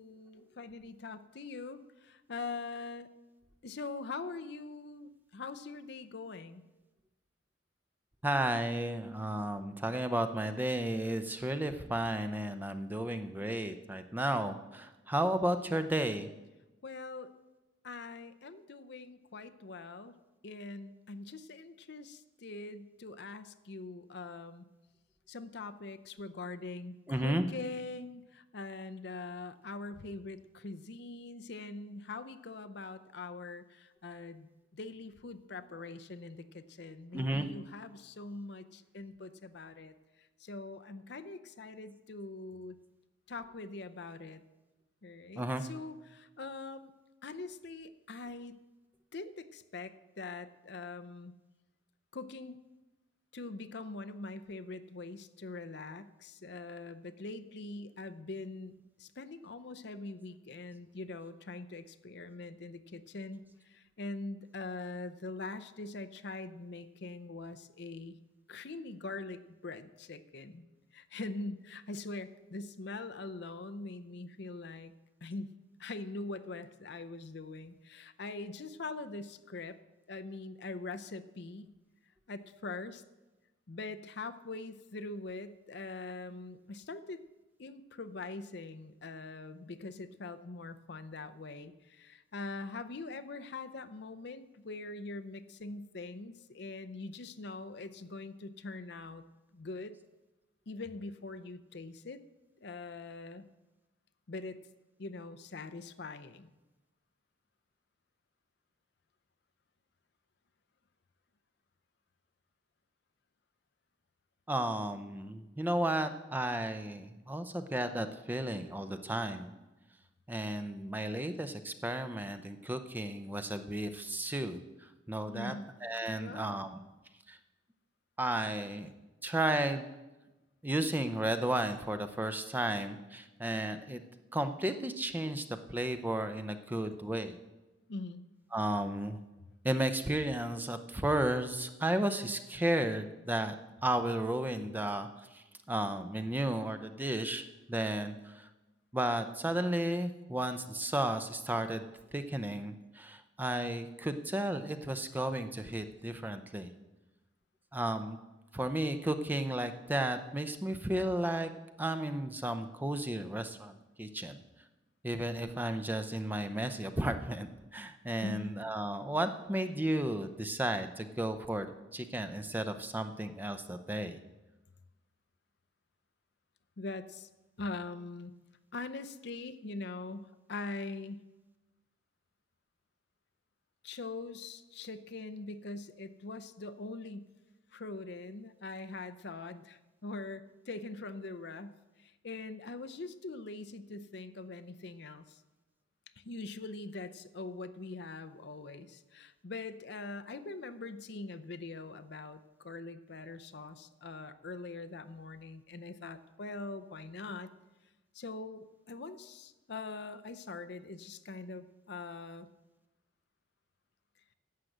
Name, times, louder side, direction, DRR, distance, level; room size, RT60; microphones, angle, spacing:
voice 1, 0.0-3.1 3.6-6.6 16.8-17.3 17.8-20.1 20.4-24.7 25.3-39.9 40.4-42.8 43.3-44.4 45.0-46.9 47.2-48.6 49.1-51.3 52.1-52.6 53.3-68.2 68.5-70.6 70.9-74.9 75.2-75.5 75.8-79.8 80.1-81.7 82.3-83.0 83.7-87.2 87.6-99.2 99.5-100.0 100.7-102.2 102.6-103.5 104.3-104.6 105.0-106.5 125.3-125.7 126.2-126.6 137.9-138.2 168.2-168.6 176.8-177.3 177.6-178.3 178.7-181.2 183.8-187.3 187.7-191.7 192.0-195.4 196.2-207.5 208.1-212.5, left 3 dB, 65° left, 9 dB, 0.6 m, -43 dB
voice 2, 8.2-16.3 27.1-27.5 37.1-37.5 45.4-45.6 114.5-119.5 120.3-124.6 125.1-125.5 125.8-126.7 127.3-127.4 128.2-128.9 129.2-129.9 130.6-134.0 134.3-137.4 138.5-139.2 139.6-143.6 143.8-148.5 148.9-151.8 152.1-156.7 157.7-158.2 158.5-161.5 161.8-164.4 165.0-171.7 171.9-174.2, right 1 dB, 10° right, 9 dB, 0.6 m, -33 dB
11.5 x 7.5 x 7.9 m, 1.1 s
head